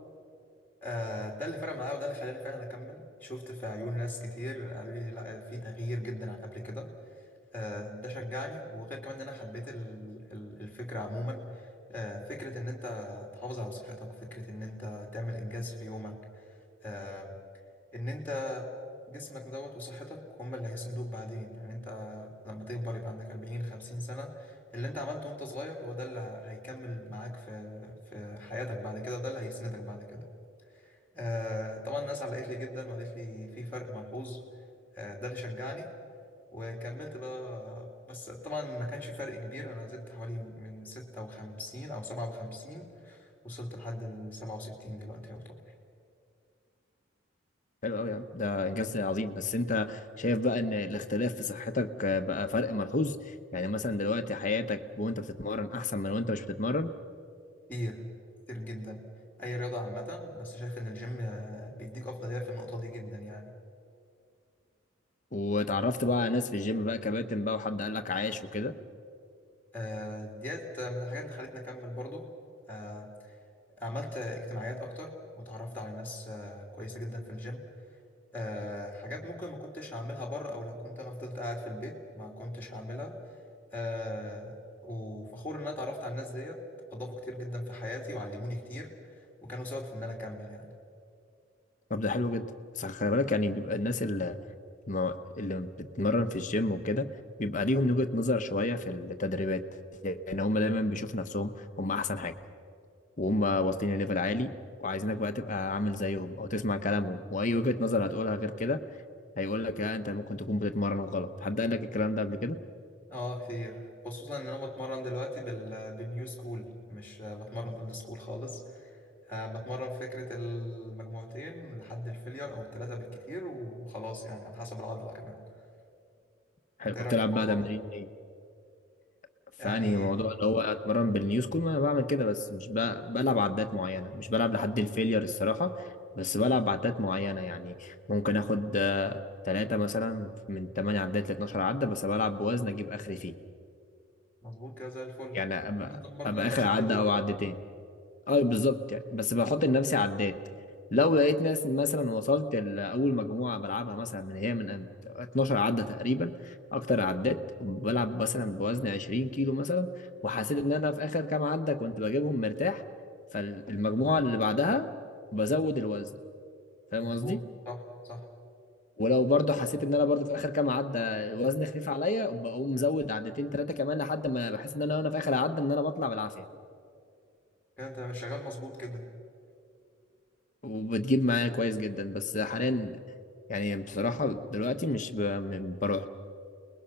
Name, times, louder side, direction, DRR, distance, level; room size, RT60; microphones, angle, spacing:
voice 1, 0.8-6.9 7.2-7.3 7.5-17.3 17.9-18.7 19.1-30.3 30.8-34.4 34.9-35.9 36.5-45.6 57.7-58.0 58.5-59.0 59.4-63.5 69.7-72.3 72.7-73.4 73.8-77.6 78.3-83.2 83.7-84.6 84.8-86.6 86.9-90.7 113.1-125.4 126.8-127.5 129.6-130.2 144.4-145.4 145.8-147.1 167.0-168.3 177.8-179.1, left 1 dB, 10° left, 0 dB, 2.8 m, -38 dB
voice 2, 47.8-56.9 65.3-68.7 91.9-92.5 92.7-94.4 94.9-97.1 97.4-99.6 100.0-101.5 101.8-102.3 103.2-104.5 104.8-108.8 109.4-112.6 126.8-128.1 129.6-135.9 136.2-143.3 145.3-145.9 146.2-147.6 148.3-150.3 150.9-159.9 160.2-162.8 163.3-164.9 165.3-166.1 166.9-167.4 169.0-176.4 180.6-183.0 183.5-186.1, left 2 dB, 40° left, 9 dB, 0.9 m, -29 dB
29.0 x 21.0 x 5.8 m, 2.4 s
head